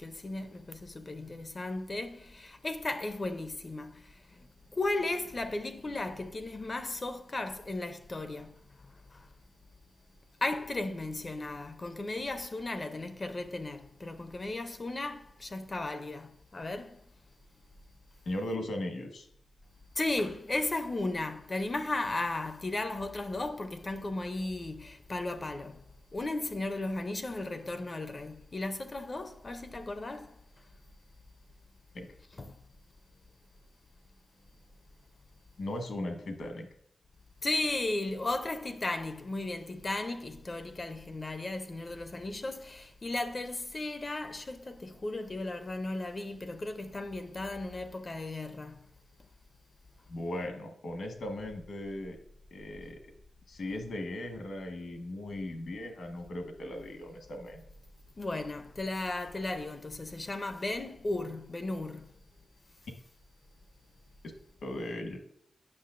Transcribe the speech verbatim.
que el cine me parece súper interesante. Esta es buenísima. ¿Cuál es la película que tiene más Oscars en la historia? Hay tres mencionadas. Con que me digas una la tenés que retener, pero con que me digas una ya está válida. A ver. Señor de los Anillos. Sí, esa es una. ¿Te animás a, a tirar las otras dos? Porque están como ahí palo a palo. Una en Señor de los Anillos, El Retorno del Rey. ¿Y las otras dos? A ver si te acordás. No es una, es Titanic. Sí, otra es Titanic. Muy bien, Titanic, histórica, legendaria, del Señor de los Anillos. Y la tercera, yo esta te juro, te digo la verdad, no la vi, pero creo que está ambientada en una época de guerra. Bueno, honestamente, eh, si es de guerra y muy vieja, no creo que te la diga, honestamente. Bueno, te la, te la digo, entonces se llama Ben-Hur, Ben-Hur. Esto de ella.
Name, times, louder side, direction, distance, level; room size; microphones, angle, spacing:
voice 1, 0.0-4.5 4.7-8.5 9.1-9.3 10.4-17.0 20.0-25.8 26.1-30.4 32.4-32.6 37.4-48.8 58.2-62.1, left 2 dB, 30° left, 0.5 m, -35 dB
voice 2, 18.2-19.3 31.9-32.1 35.6-36.7 50.1-52.2 52.5-53.0 53.5-57.6 64.6-65.2, left 1 dB, 75° left, 1.3 m, -38 dB
8.5 x 6.2 x 2.5 m
wide cardioid pair, 165°, 0 cm